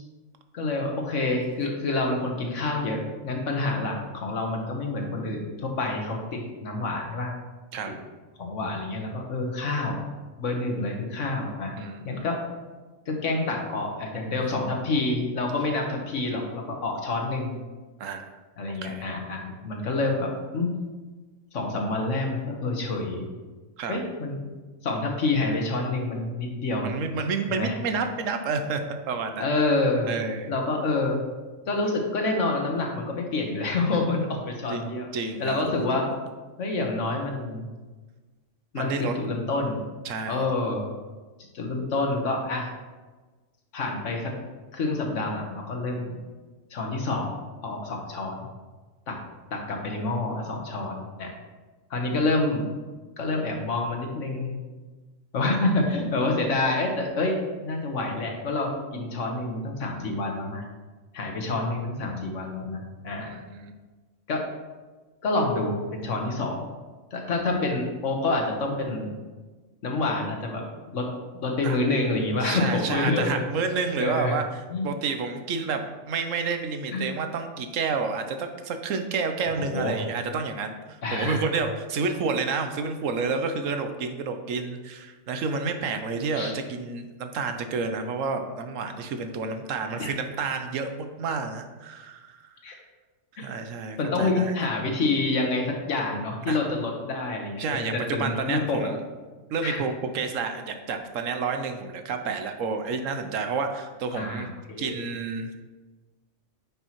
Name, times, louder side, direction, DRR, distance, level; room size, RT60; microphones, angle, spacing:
voice 1, 0.5-7.3 8.4-10.0 10.4-11.7 12.0-12.4 13.1-17.6 18.6-20.8 21.5-23.2 23.9-24.4 24.8-26.9 27.5-27.7 29.4-30.2 30.5-31.2 31.7-35.1 35.4-36.1 36.6-37.7 38.7-39.8 40.3-40.9 41.5-42.7 43.7-44.3 44.7-46.2 46.7-47.4 47.6-48.5 49.1-49.2 49.5-51.3 51.9-52.7 53.2-54.6 55.3-57.3 57.6-60.6 61.1-63.4 64.3-64.4 65.2-66.7 67.1-69.1 69.8-70.6 70.9-71.1 71.4-73.4 74.0-74.4 74.7-74.9 76.9-77.0 79.6-80.0 81.0-81.4 86.3-86.5 90.0-90.1 92.6-92.8 93.4-93.5 94.0-98.8 99.6-99.8 104.1-105.0, left 2 dB, 70° left, 2 dB, 1.5 m, -27 dB
voice 2, 11.8-12.2 18.0-18.3 18.8-19.1 23.8-24.0 26.8-28.8 29.1-29.5 30.1-30.5 34.7-35.6 38.7-39.2 40.0-40.4 63.2-63.7 71.6-71.8 72.4-92.6 93.4-94.6 96.5-96.6 97.6-99.0 99.5-104.5 104.8-105.6, right 4 dB, 75° right, 7 dB, 1.1 m, -30 dB
9.7 x 5.5 x 3.0 m, 1.3 s
omnidirectional pair, 1.4 m